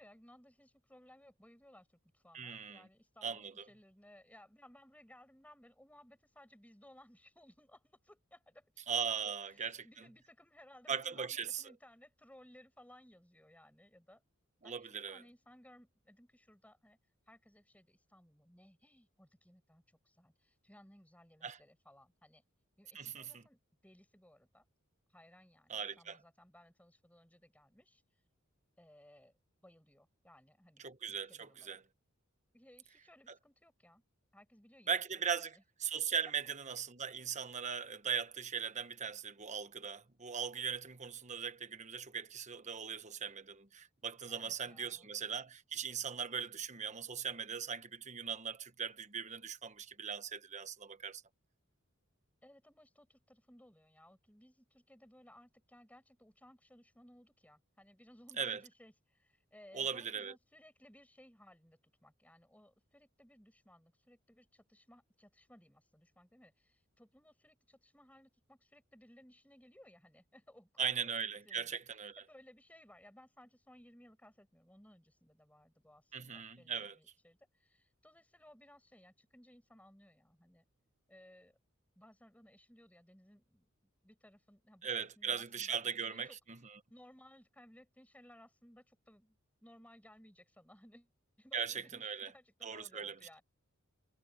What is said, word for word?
ya Yunan'da hiçbir problem yok. Bayılıyorlar Türk mutfağına. Hmm, yani İstanbul ülkelerine. Ya ben, ben buraya geldiğimden beri o muhabbete sadece bizde olan bir şey olduğunu anladım yani. A! Bir de Gerçekten. bir takım herhalde Farklı bir buradan bakış bir takım açısı. internet trolleri falan yazıyor yani ya da ben Olabilir, hiçbir tane evet. insan görmedim ki şurada hani herkes hep şeyde İstanbul mu? Ne? Oradaki yemekler çok güzel. Dünyanın en güzel yemekleri falan. Hani benim eşim de zaten delisi bu arada. Hayran yani. İstanbul'a Harika. zaten benimle tanışmadan önce de gelmiş. Ee, bayılıyor. Yani hani Çok güzel, ülke çok bayılır. güzel. Hiç hiç öyle bir sıkıntı yok ya. Herkes biliyor Belki de yemekleri birazcık yani. sosyal medyanın aslında insanlara, eee, dayattığı şeylerden bir tanesidir bu algıda. Bu algı yönetimi konusunda özellikle günümüzde çok etkisi de oluyor sosyal medyanın. Baktığın zaman Evet sen diyorsun ya. mesela, hiç insanlar böyle düşünmüyor ama sosyal medyada sanki bütün Yunanlar, Türkler dü birbirine düşmanmış gibi lanse ediliyor aslına bakarsan. Evet ama işte o Türk tarafında oluyor ya. O Tür- Biz Türkiye'de böyle artık ya gerçekten uçan kuşa düşman olduk ya. Hani biraz ondan bir Evet, şey. Ee, olabilir, evet. herkesin sürekli bir şey halinde tutmak. Yani o sürekli bir düşmanlık, sürekli bir çatışma, çatışma diyeyim aslında düşman değil mi? Toplumu sürekli çatışma halinde tutmak sürekli birilerinin işine geliyor ya hani o Aynen kavga öyle, işlerinde. gerçekten öyle. Hep öyle bir şey var. Ya ben sadece son yirmi yılı kastetmiyorum. Ondan öncesinde de vardı bu Hı aslında hı, benzer bir evet. şeyde. Dolayısıyla o biraz şey ya çıkınca insan anlıyor ya hani e, bazen bana eşim diyordu ya denizin bir tarafın ya bu Evet, senin birazcık aslında dışarıda böyle görmek. çok Hı hı. normal kabul ettiğin şeyler aslında çok da normal gelmeyecek sana hani. Bence Gerçekten benim için öyle. gerçekten Doğru öyle oldu söylemiştin. yani.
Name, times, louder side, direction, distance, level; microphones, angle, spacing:
voice 1, 0.0-1.9 2.1-14.2 14.6-17.0 17.3-22.4 22.8-24.6 25.1-28.0 28.8-29.3 29.6-30.8 31.3-31.8 32.5-34.0 34.3-35.0 35.3-35.6 44.3-45.1 52.4-71.1 71.4-71.7 72.2-80.6 81.1-81.6 81.9-83.6 84.0-86.4 86.9-91.1 91.4-93.4, left 1 dB, 5° left, 6.7 m, -61 dB
voice 2, 2.3-2.9 3.2-3.6 8.9-9.8 10.9-11.6 14.6-15.2 21.4-21.6 22.9-23.4 25.7-26.2 30.8-31.8 33.3-33.4 34.9-51.2 58.4-58.6 59.7-60.3 70.8-72.2 76.1-77.0 84.8-86.8 91.5-92.3 92.6-93.2, right 7 dB, 35° right, 1.2 m, -39 dB
head